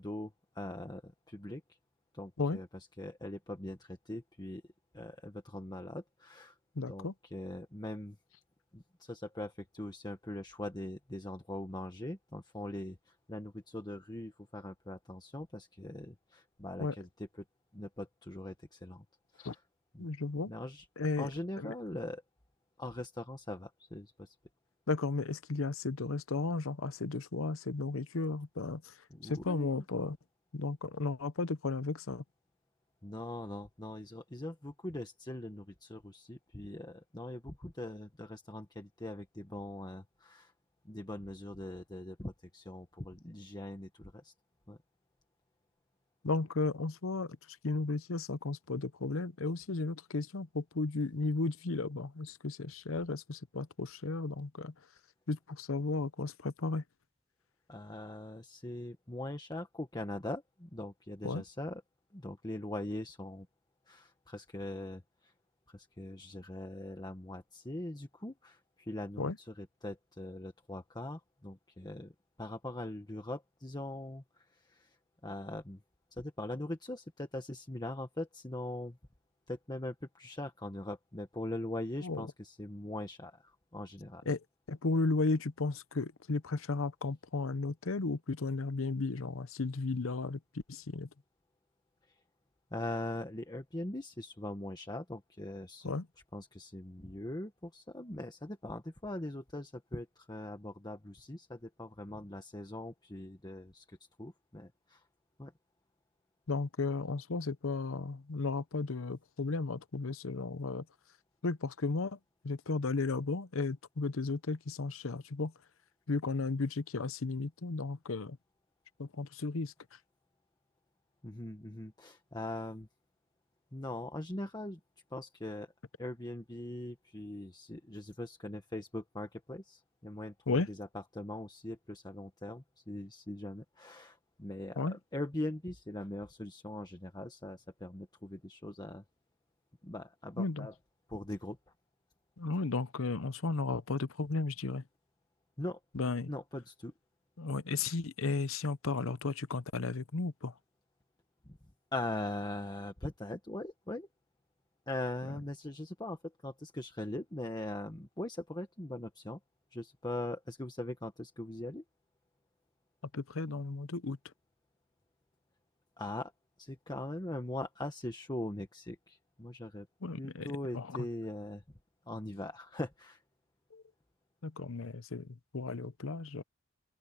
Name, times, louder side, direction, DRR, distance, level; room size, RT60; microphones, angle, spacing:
voice 1, 0.0-1.6 2.1-2.7 3.0-4.6 4.9-6.6 6.9-8.2 8.7-17.1 17.7-19.0 19.3-19.6 19.9-20.1 20.5-20.8 21.2-22.2 22.8-24.3 29.1-29.8 33.0-40.5 40.8-44.3 44.7-44.8 57.7-61.8 62.1-63.5 63.9-65.3 65.7-72.1 72.4-75.0 75.2-75.8 76.1-79.0 79.5-84.3 92.7-95.9 96.3-105.0 105.4-105.5 121.2-122.9 123.7-124.8 125.1-125.7 126.0-139.0 139.8-140.7 141.1-141.6 145.6-145.8 146.3-146.9 151.9-154.1 154.9-159.4 159.7-161.8 166.0-166.3 166.6-169.9 170.2-171.6 172.1-173.2, left 1 dB, 20° left, 1.6 m, -41 dB
voice 2, 6.8-7.1 16.8-17.0 19.4-19.5 20.0-20.5 21.0-21.3 21.6-21.7 24.9-28.9 29.2-30.2 30.5-32.2 46.2-47.4 47.6-54.7 55.3-56.8 61.2-61.4 69.2-69.4 82.0-82.3 84.3-84.4 84.7-90.4 90.7-91.1 95.8-96.1 106.5-110.8 111.4-112.2 112.4-115.5 116.1-118.4 119.0-119.7 130.5-130.7 134.8-135.0 140.4-140.7 142.4-144.8 145.9-146.3 147.4-150.5 163.1-164.2 170.0-170.5 170.7-171.0 173.7-173.8 174.4-176.4, left 3 dB, 75° left, 0.8 m, -34 dB
open air
head